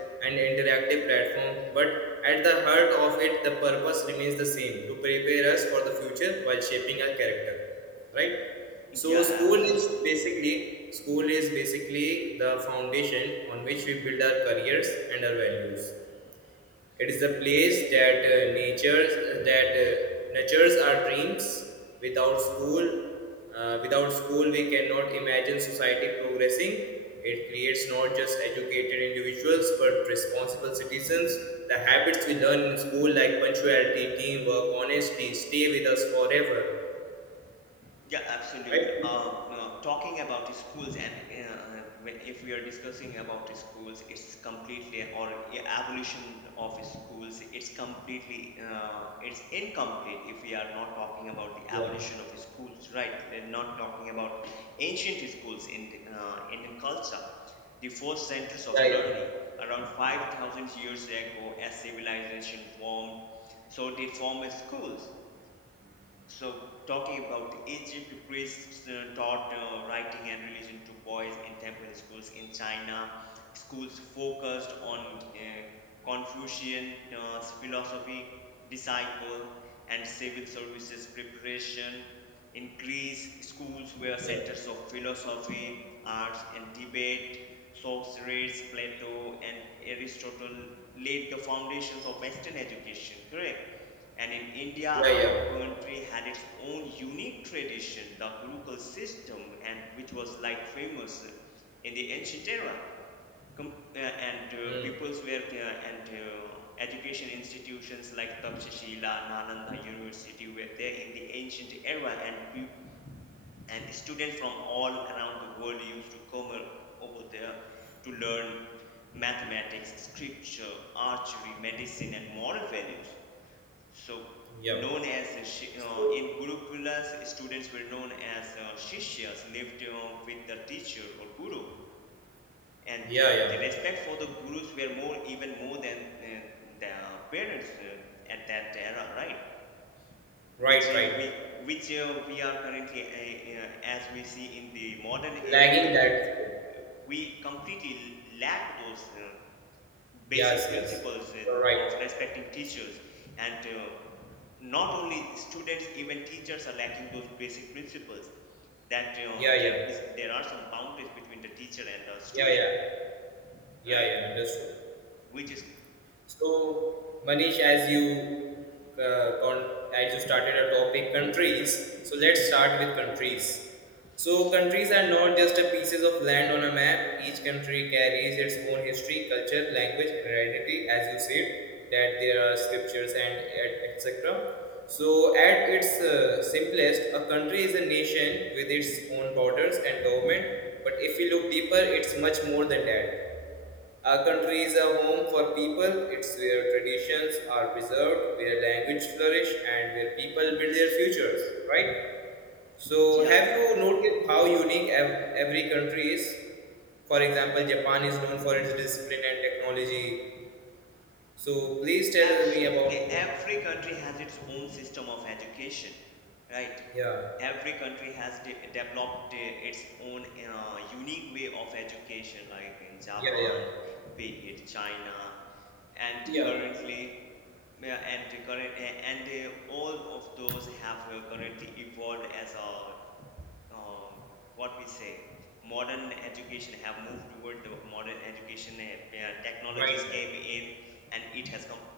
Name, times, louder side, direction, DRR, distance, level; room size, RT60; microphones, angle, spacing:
voice 1, 0.2-1.9 2.2-7.6 8.1-8.3 9.0-10.6 11.1-15.8 17.0-20.0 20.3-21.6 22.0-23.0 23.5-26.8 27.2-31.4 31.7-36.6 38.7-39.1 51.7-51.9 58.7-59.0 84.2-84.4 95.0-95.3 104.7-104.9 124.6-124.8 126.0-126.1 133.1-133.5 140.6-141.1 145.4-146.5 150.3-150.8 151.5-151.8 159.4-159.8 162.3-162.7 163.9-164.7 166.4-166.8 167.2-168.3 169.0-171.8 172.0-173.6 174.2-181.5 181.9-184.4 184.9-190.5 190.8-193.1 194.0-201.9 202.8-206.3 207.1-210.2 211.4-212.9 216.9-217.2 223.2-223.5 226.3-226.5 239.8-239.9, right 2 dB, 45° right, 5 dB, 0.5 m, -26 dB
voice 2, 8.9-9.8 31.0-31.1 38.0-57.2 57.8-59.2 59.6-63.2 63.4-65.1 66.3-66.6 66.9-75.7 76.0-78.2 78.6-82.0 82.5-85.7 86.0-87.2 87.7-93.5 94.2-101.3 101.8-102.8 103.6-116.7 117.0-118.6 119.1-123.2 123.5-123.6 123.9-124.2 124.7-131.7 132.9-138.0 138.3-139.4 140.6-146.1 146.7-149.3 150.1-154.0 154.2-158.3 158.9-162.6 163.5-164.1 165.2-165.7 174.1-174.5 188.8-189.0 190.0-190.3 200.9-201.0 202.9-203.4 208.4-208.6 212.2-216.0 216.5-216.7 217.4-225.3 225.9-227.1 227.8-233.0 233.7-234.2 234.6-235.2 235.6-241.8, left 4 dB, 40° left, 5 dB, 0.5 m, -38 dB
6.7 x 4.7 x 4.3 m, 2.1 s
head